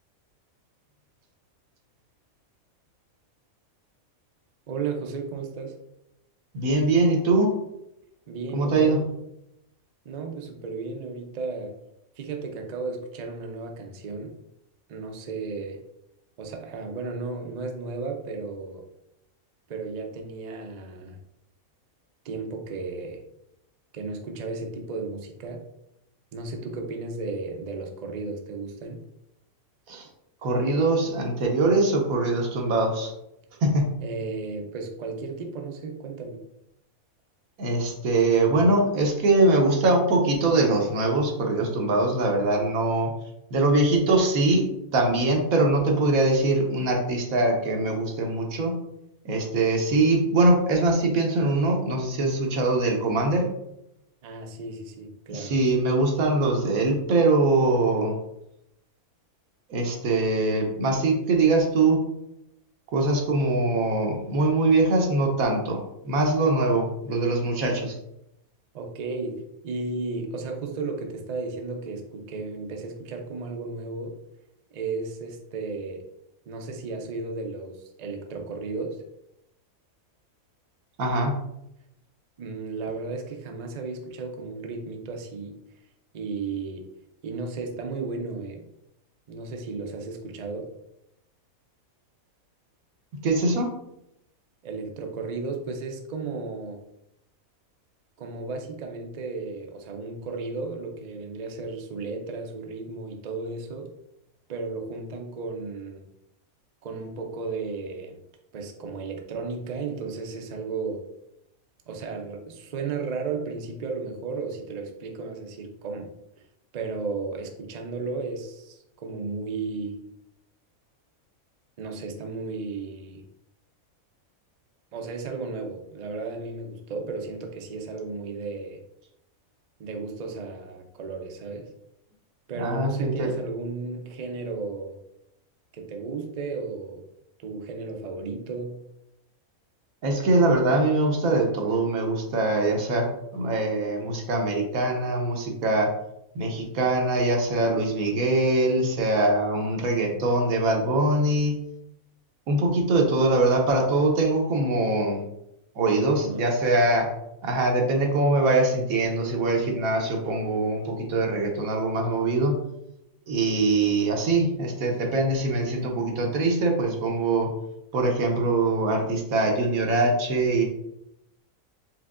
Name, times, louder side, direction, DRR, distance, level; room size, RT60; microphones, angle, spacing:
voice 1, 4.7-5.8 8.3-9.0 10.0-11.7 12.2-14.4 14.9-15.8 16.4-18.8 19.7-21.2 22.2-23.2 23.9-25.6 26.3-29.0 34.0-36.4 54.2-55.5 68.7-74.1 74.7-76.0 76.5-79.0 82.4-85.6 86.1-86.9 87.2-88.6 89.3-90.7 94.6-96.8 98.2-103.9 104.5-106.0 106.8-108.2 108.5-111.0 111.9-116.1 116.7-120.0 121.8-123.2 124.9-128.8 129.8-131.7 132.5-135.0 135.7-137.0 137.4-138.8 155.8-156.5, right 4 dB, 60° right, 3 dB, 0.4 m, -34 dB
voice 2, 6.5-7.6 8.5-9.0 29.9-30.1 30.4-33.1 33.6-33.9 37.6-43.1 43.5-44.7 44.9-48.8 49.2-53.5 55.3-58.1 59.7-62.0 62.9-68.0 81.0-81.4 93.2-93.7 132.5-133.3 140.0-145.9 146.3-151.5 152.5-155.2 155.8-157.1 157.4-162.6 163.3-167.5 167.9-170.6, right 2 dB, 80° right, 1 dB, 1.3 m, -23 dB
4.9 x 3.5 x 2.5 m, 0.83 s
omnidirectional pair, 1.5 m